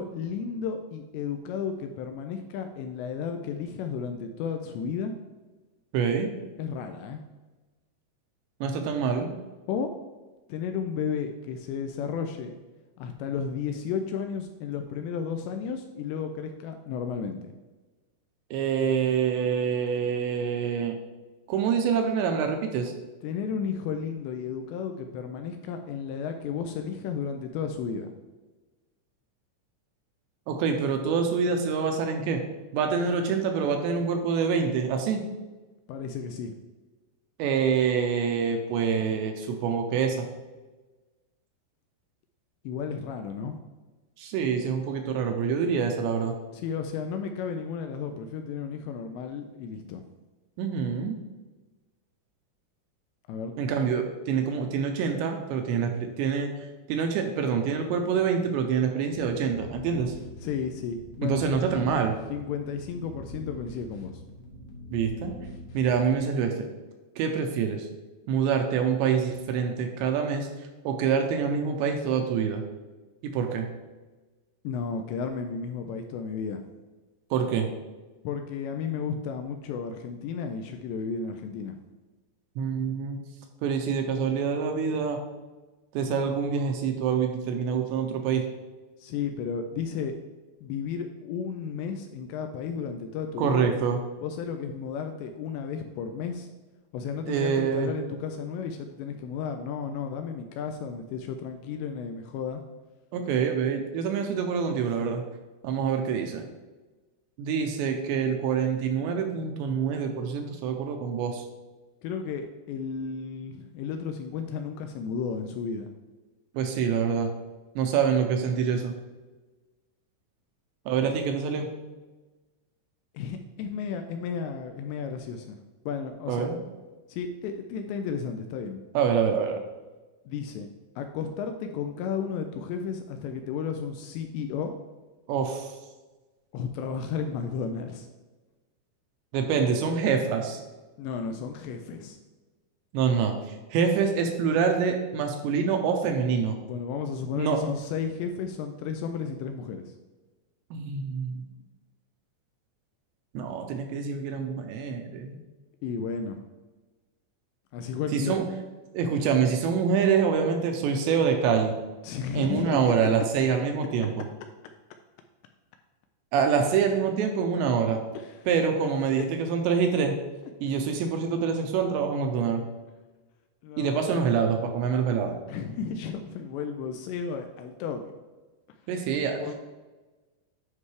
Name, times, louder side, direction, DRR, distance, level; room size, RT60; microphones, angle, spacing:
voice 1, 0.0-5.1 6.6-7.2 9.7-9.9 10.5-12.6 13.0-17.5 23.2-28.1 35.9-36.5 42.6-43.6 46.5-50.0 53.3-53.5 60.4-61.5 62.3-64.2 74.6-76.6 78.2-81.8 89.0-90.2 90.6-93.8 94.2-96.5 96.9-102.6 112.0-115.9 123.1-125.6 125.9-126.5 127.1-128.8 130.3-130.7 131.0-134.7 136.5-138.1 141.0-142.2 146.7-150.0 155.8-156.4 157.7-158.4 162.0-163.2 168.1-168.4 173.6-174.3 175.5-178.1 179.4-179.5, left 6 dB, 85° left, 6 dB, 2.6 m, -33 dB
voice 2, 5.9-6.3 8.6-9.3 18.5-21.0 21.5-22.9 30.5-32.4 32.7-35.2 37.4-40.3 44.2-46.4 50.6-51.2 53.6-56.5 56.9-60.1 61.2-62.2 64.9-65.3 65.7-66.7 67.2-67.9 68.3-70.5 70.9-72.6 73.3-73.7 77.3-77.7 82.6-83.2 83.6-85.2 85.9-88.4 93.4-94.0 97.3-97.9 103.1-105.2 105.6-106.5 107.4-111.5 116.5-117.3 117.8-118.9 120.9-121.7 126.3-126.6 128.9-129.6 135.3-135.8 139.3-140.6 142.9-146.6 147.4-147.6 150.7-151.5 153.3-155.4 158.1-158.4 158.9-161.8 162.3-164.1 166.3-168.0 168.5-170.2 170.6-172.6 173.8-175.4 178.9-179.4, right 6 dB, 85° right, 4 dB, 2.7 m, -26 dB
sound 1, 59.1-66.2, left 1 dB, 65° left, 2.3 m, -43 dB
9.5 x 5.3 x 3.2 m, 1.2 s
omnidirectional pair, 5.4 m